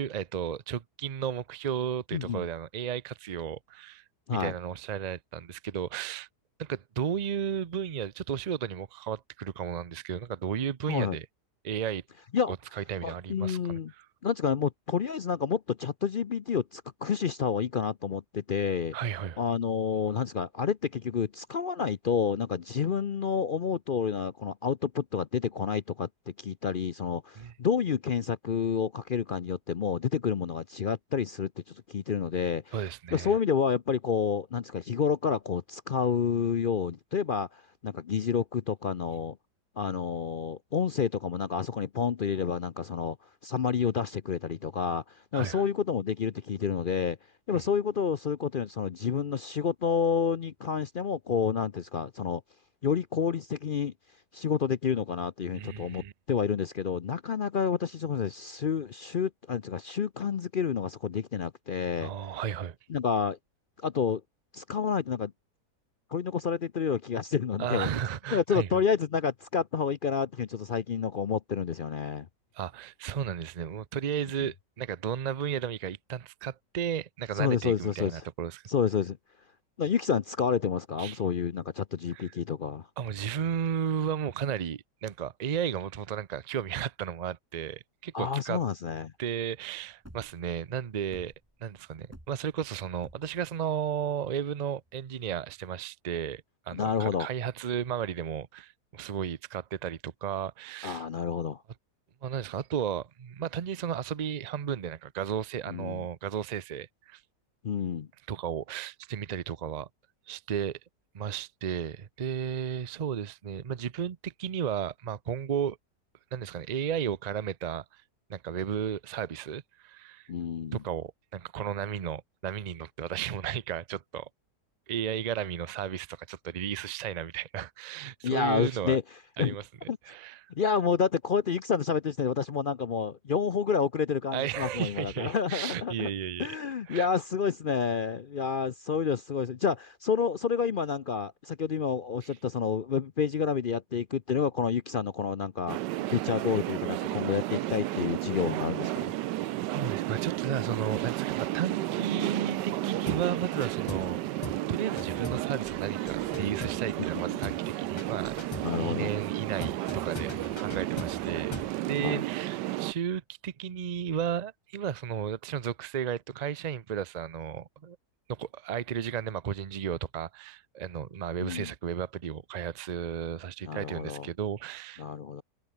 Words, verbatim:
えっと、直近の目標というところであの エーアイ 活用みたいなのをおっしゃられたんですけど、なんかどういう分野で、ちょっとお仕事にも関わってくるかもなんですけど、なんかどういう分野はい。で エーアイ いや、を使いたいみたいなのありあうますかね？ん、なんつうかね、もう、とりあえずなんかもっとチャット ジーピーティー をつく駆使した方がいいかなと思ってて、はいはいはい。あのーなんですか、あれって結局使わないと、なんか自分の思う通りなこのアウトプットが出てこないとかって聞いたり、その、どういう検索をかけるかによっても出てくるものが違ったりするってちょっと聞いてるので、そうですね。そういう意味ではやっぱりこう、なんですか、日頃からこう使うように、例えば、なんか議事録とかの、あの、音声とかもなんかあそこにポンと入れればなんかそのサマリーを出してくれたりとか、なんかはいはい。そういうこともできるって聞いてるので、やっぱそういうことをすることによってその自分の仕事に関してもこう、なんていうんですか、その、より効率的に仕事できるのかなっていうふうにちょっと思ってはいるんですけど、なかなか私、そうですね、習、習、あれですか、習慣づけるのがそこできてなくて、ああ、はいはい。なんか、あと、使わないとなんか取り残されていってるような気がしてるので、なんかああ、ちょっとはいはい。とりあえずなんか使った方がいいかなっていうふうにちょっと最近のこう思ってるんですよね。あ、そうなんですね。もうとりあえず、なんかどんな分野でもいいから一旦使って、なんか慣そうです、れていくそうです、そうです。みたいなところですかね？そうです、そうです。なゆきさん使われてますか？そういうなんかチャット ジーピーティー とか。あ、もう自分はもうかなり、なんか エーアイ がもともとなんか興味があったのもあって、結構ああ、そう使っなんですね。てますね。なんで、なんですかね。まあそれこそその、私がその、ウェブのエンジニアしてまして、あの、かなるほど。開発周りでもすごい使ってたりとか、ああ、なるほど。あ、まあ何ですか。あとは、まあ単純にその遊び半分でなんか画像せ、あうん。の、画像生成うん。とかをしてみたりとかはしてまして、で、そうですね。まあ、自分的には、まあ、今後、なんですかね、エーアイ を絡めた、なんかウェブサービスうん。とかを、なんかこの波の、波に乗って私も何かちょっと エーアイ 絡みのサービスとかちょっとリリースしたいなみたいなそういやー、うちで、いうのはありますね。いやーもうだってこうやってゆきさんと喋ってる時点で私もなんかもうよん歩ぐらい遅れてる感あ、いじしますもん、今だかやいやいやいや、いやら。いやいやいや。いやー、すごいですね。いやー、そういうのすごいです。じゃあ、その、それが今なんか、先ほど今おっしゃったその、ウェブページ絡みでやっていくっていうのが、このゆきさんのこのなんか、フューチャーゴールという形で今後やっていきたいっていう事業があるんですか？そうです。まあちょっとじゃあ、その、なんですか、まあ、短期的には、まずはその、とりあえず自分のサービスを何かリリースしたいっていうのは、まず短期的に、まあ、なるほど。にねん以内とかで考えてまして、で、はい。中期的には、今、その、私の属性が、えっと、会社員プラス、あの、のこ空いてる時間で、まあ、個人事業とか、あの、まあ、ウェブ制うん。作、ウェブアプリを開発させていただいてるんなるほど。ですけど、なるほど。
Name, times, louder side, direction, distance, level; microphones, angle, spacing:
voice 1, 0.0-4.0 4.3-6.3 6.6-11.3 11.6-12.0 12.5-14.1 18.9-19.4 27.4-27.5 32.7-33.3 45.3-45.6 55.5-56.1 62.0-62.8 67.6-68.8 72.5-78.6 81.0-81.2 82.1-82.3 83.0-88.6 89.2-91.3 91.6-101.1 102.2-107.2 108.3-109.9 110.3-110.8 111.1-115.8 116.3-118.0 118.3-120.3 120.7-124.3 124.9-129.0 129.4-129.6 130.0-130.4 134.3-136.5 136.9-137.1 149.7-154.2 154.7-158.3 158.7-161.5 161.9-168.0 168.3-175.0, right 8 dB, 65° right, 0.4 m, -34 dB
voice 2, 2.1-2.5 4.3-4.5 10.9-11.2 12.3-12.5 13.0-13.9 14.2-18.9 19.4-32.7 33.1-39.4 39.8-43.2 43.4-45.0 45.3-47.2 47.5-52.4 52.8-53.9 54.3-62.1 62.9-63.4 63.8-64.2 64.5-65.3 66.1-67.9 68.3-72.3 77.3-78.3 78.7-79.2 79.8-82.9 88.1-89.1 96.7-97.3 100.8-101.6 105.7-106.1 107.6-108.1 120.3-120.8 128.2-129.0 129.4-129.6 129.9-130.2 130.6-136.1 136.4-145.8 146.1-149.1 157.3-157.4 158.6-159.1 162.0-162.2 171.4-171.7 173.6-174.3 175.0-175.4, left 7 dB, 65° left, 0.5 m, -29 dB
sound 1, 89.8-95.7, equal, 10° right, 4.2 m, -53 dB
sound 2, 145.7-162.9, right 16 dB, 90° right, 1.2 m, -32 dB
sound 3, 153.1-153.3 153.6-154.1 154.4-154.7 155.0-157.1 157.4-157.7 158.0-158.8 159.6-161.8, left 3 dB, 20° left, 1.0 m, -41 dB
omnidirectional pair, 1.8 m